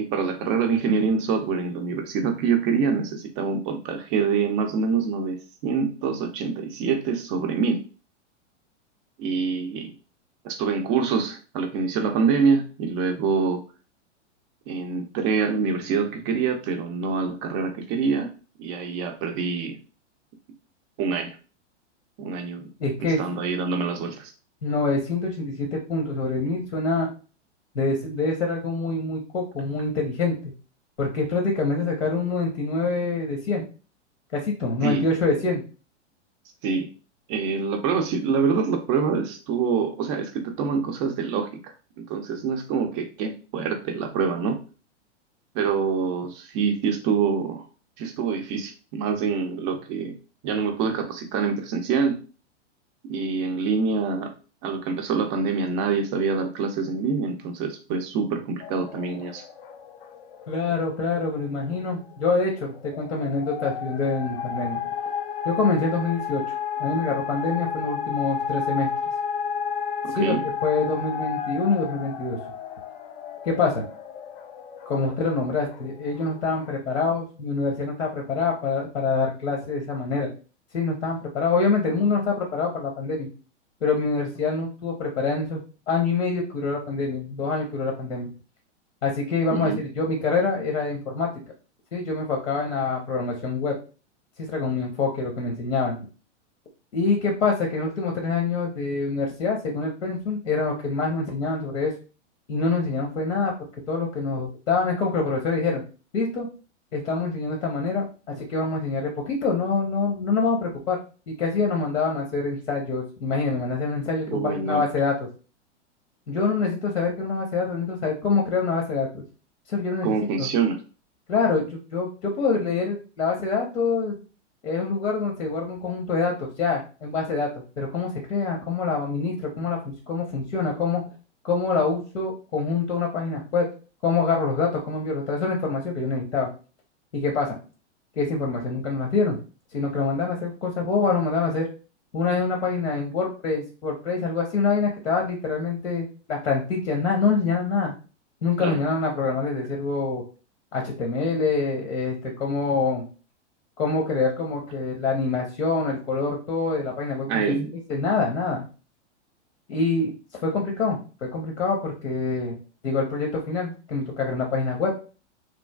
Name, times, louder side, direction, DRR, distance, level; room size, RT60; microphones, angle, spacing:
voice 1, 0.0-7.8 9.2-9.9 10.4-13.6 14.7-18.3 18.6-19.8 21.0-21.4 22.2-22.7 23.2-24.3 34.8-35.0 36.6-36.9 37.3-44.6 45.5-47.7 48.0-50.1 50.4-52.2 53.1-54.3 54.6-59.4 70.0-70.4 89.5-89.8 114.3-114.8 120.0-120.8 148.6-148.8 157.3-157.8, right 5 dB, 25° right, 5 dB, 0.3 m, -25 dB
voice 2, 22.8-23.2 24.6-27.1 27.7-30.4 31.0-33.6 34.3-35.6 60.5-64.8 65.4-66.5 66.8-68.9 70.1-70.3 70.6-72.4 73.4-73.9 74.8-80.3 80.7-83.3 83.8-85.6 85.9-88.3 89.0-91.3 91.9-93.7 94.4-96.0 96.9-101.9 102.5-103.5 103.9-105.8 106.1-106.5 106.9-111.0 111.3-115.1 116.3-119.2 119.7-120.5 121.3-124.2 124.6-127.5 127.8-131.0 131.4-133.7 134.0-136.5 137.1-137.6 138.2-139.4 139.7-141.7 142.1-147.9 148.4-150.2 150.7-153.0 153.8-157.3 157.9-158.6 159.7-160.1 160.4-162.6 162.8-164.9, left 4 dB, 85° left, 1 dB, 0.9 m, -25 dB
sound 1, 58.6-76.7, left 7 dB, 50° left, 0.5 m, -33 dB
3.1 x 2.3 x 2.2 m, 0.35 s
hypercardioid pair, 115°, 36 cm